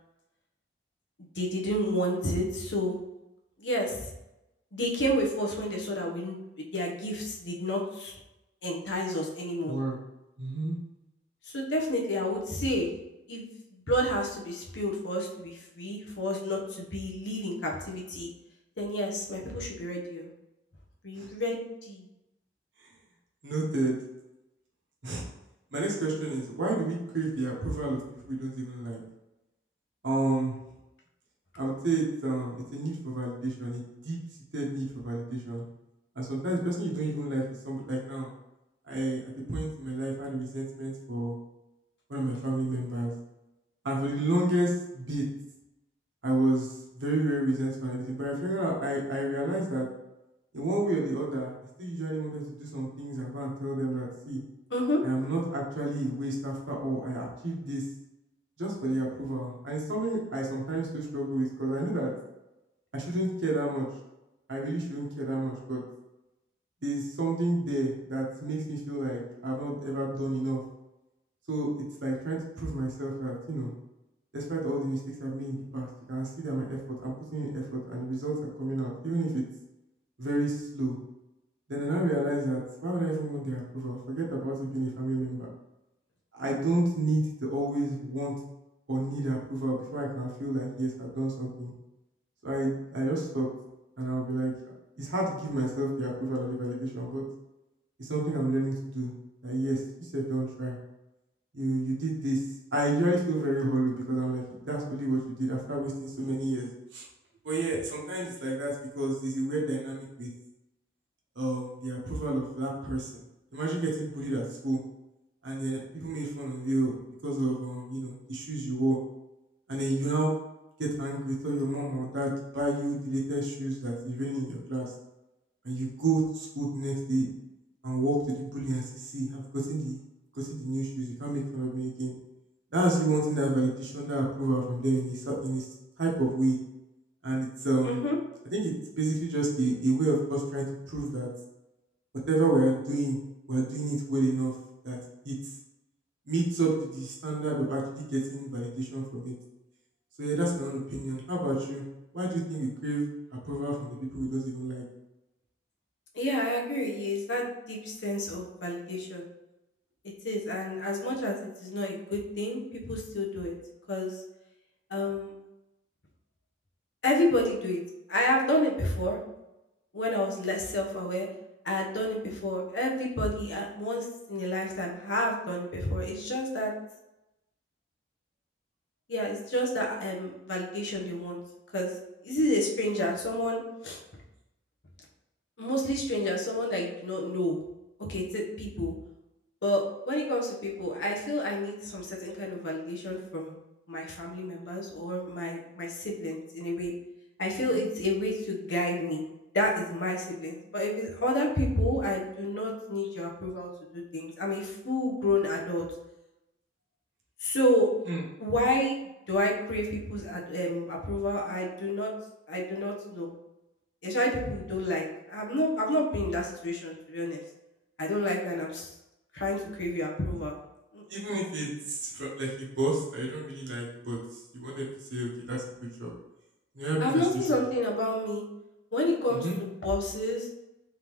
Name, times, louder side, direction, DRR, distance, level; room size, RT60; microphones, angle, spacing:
voice 1, 1.2-3.0 3.6-4.1 4.7-8.1 8.6-9.8 11.4-12.9 13.3-13.4 13.9-18.3 18.8-20.3 21.0-22.1 54.7-55.0 137.8-138.2 156.1-159.3 160.2-163.5 163.9-164.2 164.9-165.3 167.0-167.8 168.1-169.2 169.9-171.3 171.6-176.7 179.1-181.4 181.7-182.0 182.2-184.0 185.6-187.6 188.0-188.9 189.6-193.6 193.9-196.9 197.4-199.2 199.5-205.8 207.4-207.9 208.4-208.9 209.3-212.1 212.5-213.3 214.0-217.4 218.0-218.9 219.3-220.6 220.9-221.2 227.0-228.4 228.9-230.5, left 1 dB, 80° left, 0 dB, 1.0 m, -30 dB
voice 2, 10.4-10.8 21.2-21.3 23.4-24.0 25.0-25.2 25.7-29.0 30.0-30.5 31.6-34.2 34.5-35.6 36.2-38.3 38.9-41.4 42.1-43.1 43.8-45.2 46.2-46.7 46.9-49.9 50.5-54.4 55.0-57.8 58.6-62.1 62.9-63.9 64.5-65.8 66.8-70.6 71.5-73.7 74.3-79.4 80.2-81.0 81.7-85.5 86.3-88.3 88.9-91.7 92.4-93.5 94.0-97.2 98.0-99.1 99.4-99.8 100.1-100.8 101.5-102.4 102.7-107.0 107.4-110.3 111.4-113.1 113.5-114.8 115.4-117.0 117.2-119.0 119.7-120.3 120.8-124.9 125.6-127.3 127.8-130.0 130.3-132.1 132.7-135.7 136.0-136.6 137.2-138.0 138.4-141.3 142.3-143.2 143.5-144.5 144.8-145.0 145.2-145.3 146.3-149.3 150.2-151.8 152.1-153.0 153.4-154.8 197.6-197.8 208.0-208.2 221.1-226.1 226.7-227.6 229.3-229.5, right 1 dB, 85° right, -2 dB, 1.0 m, -30 dB
3.6 x 3.5 x 3.1 m, 0.91 s
head